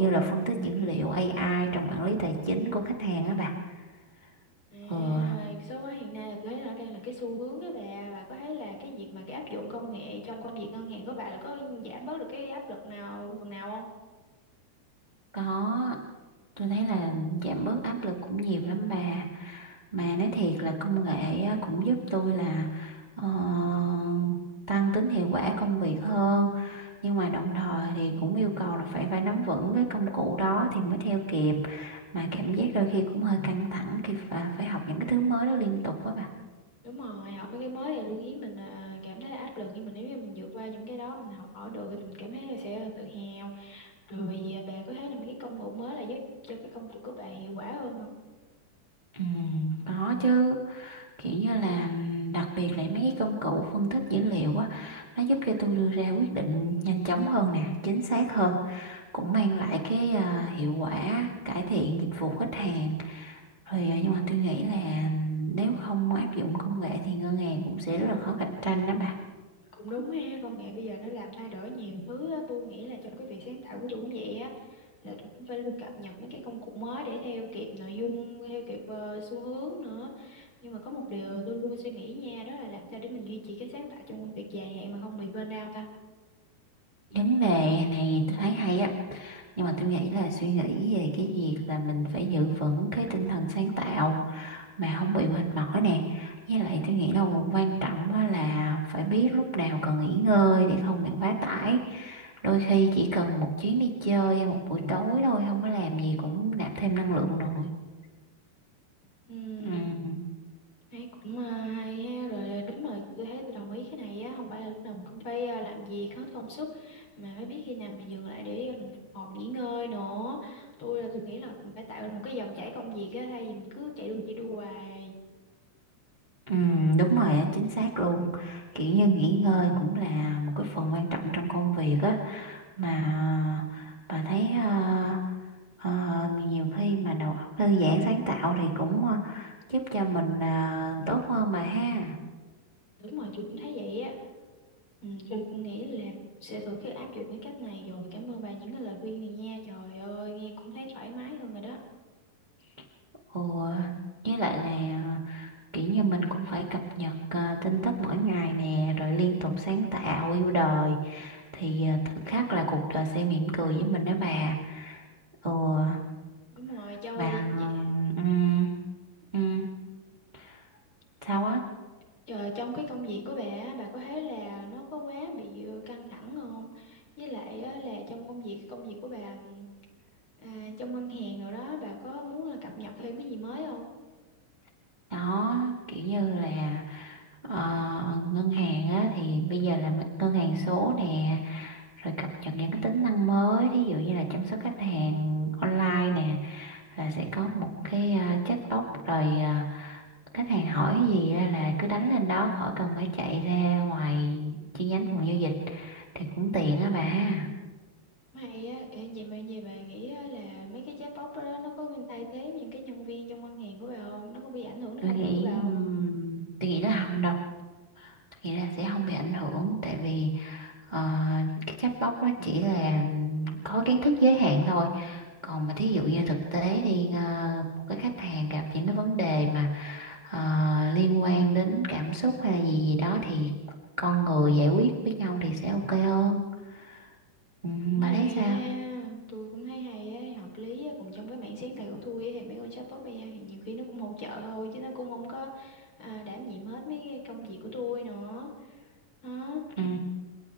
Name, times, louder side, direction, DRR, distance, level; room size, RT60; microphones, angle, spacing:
voice 1, 0.0-3.8 4.9-5.3 15.3-16.0 16.6-24.4 24.7-36.3 49.1-63.4 63.6-69.1 87.1-107.7 109.6-110.2 126.5-135.4 135.8-142.2 153.3-153.9 154.2-165.0 165.4-166.0 167.1-168.7 169.3-169.7 170.3-170.6 171.2-171.6 185.1-200.0 200.3-207.5 215.0-217.4 218.0-218.1 218.4-233.5 234.0-237.1 237.6-238.6 249.8-250.0, right 2 dB, 50° right, 0 dB, 0.5 m, -27 dB
voice 2, 4.7-13.9 36.8-48.1 69.7-85.9 109.3-109.9 110.9-125.1 143.0-144.2 145.0-151.8 166.5-167.8 172.3-179.7 180.4-183.9 208.3-215.8 237.9-248.8 249.2-249.6, equal, 30° left, 1 dB, 4.5 m, -38 dB
29.5 x 27.5 x 3.6 m, 1.4 s
omnidirectional pair, 5.0 m